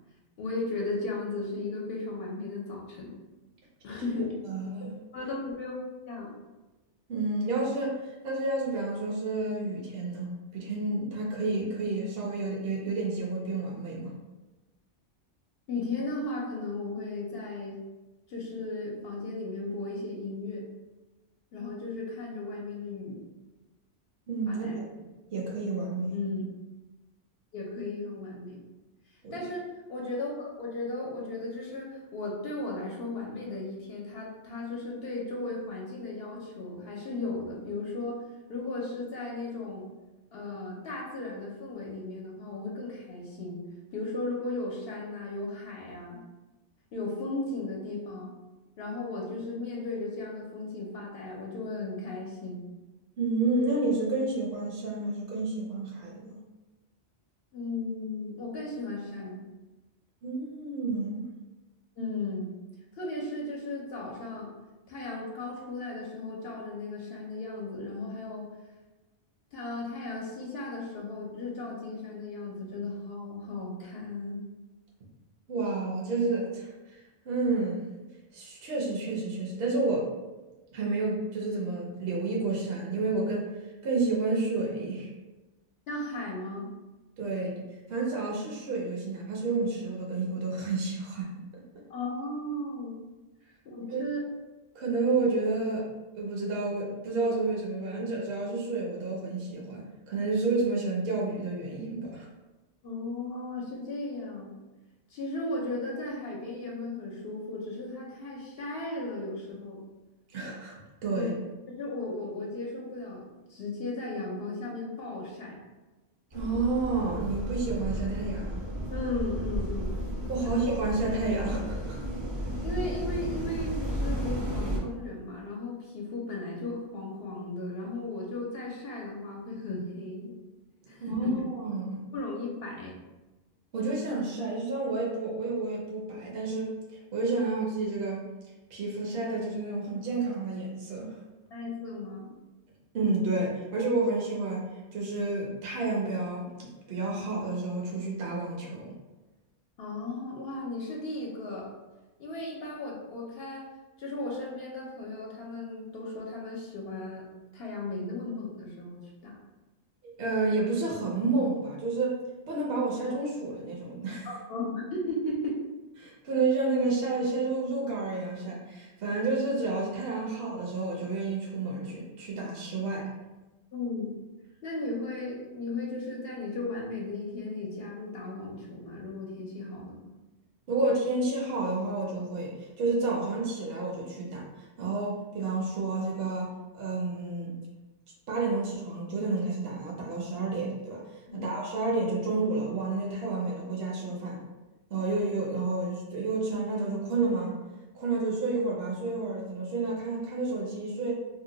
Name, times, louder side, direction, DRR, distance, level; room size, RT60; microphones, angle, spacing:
voice 1, 0.4-3.2 3.8-4.3 4.8-6.3 15.7-17.8 18.3-20.7 21.5-23.2 24.5-24.8 26.1-26.4 27.5-28.6 29.3-29.6 29.9-39.9 40.3-43.6 43.9-46.2 46.9-48.3 48.8-52.7 57.5-59.4 62.0-62.5 63.0-64.5 64.9-68.5 69.5-74.5 85.9-86.7 91.9-93.1 93.6-94.2 102.8-104.6 105.1-109.8 111.1-111.3 111.8-115.6 118.9-120.0 120.4-120.6 122.6-130.4 130.9-131.4 132.1-132.9 141.5-142.3 149.8-151.7 152.2-153.7 154.0-157.3 157.5-159.4 164.2-165.7 173.7-174.1 174.6-180.0 191.3-191.5, left 2 dB, 65° left, -2 dB, 0.8 m, -36 dB
voice 2, 4.0-4.9 7.1-14.1 24.3-26.2 29.2-29.4 53.2-56.4 60.2-61.2 75.5-77.0 77.2-77.8 78.3-80.1 80.7-83.5 83.8-85.1 87.2-87.6 87.9-91.3 93.9-94.0 94.7-95.9 96.1-102.2 110.3-111.3 116.3-118.6 120.3-122.0 131.0-132.0 133.7-136.8 137.1-138.2 138.7-141.1 142.9-148.9 160.2-162.2 162.5-164.3 166.0-173.1 180.7-184.5 184.8-187.5 188.3-191.0 191.3-194.4 194.9-197.6 197.9-201.1, right 3 dB, 60° right, -3 dB, 0.8 m, -30 dB
sound 1, 116.3-124.8, equal, 30° right, 0.6 m, -33 dB
2.7 x 2.1 x 3.7 m, 1.1 s
omnidirectional pair, 1.2 m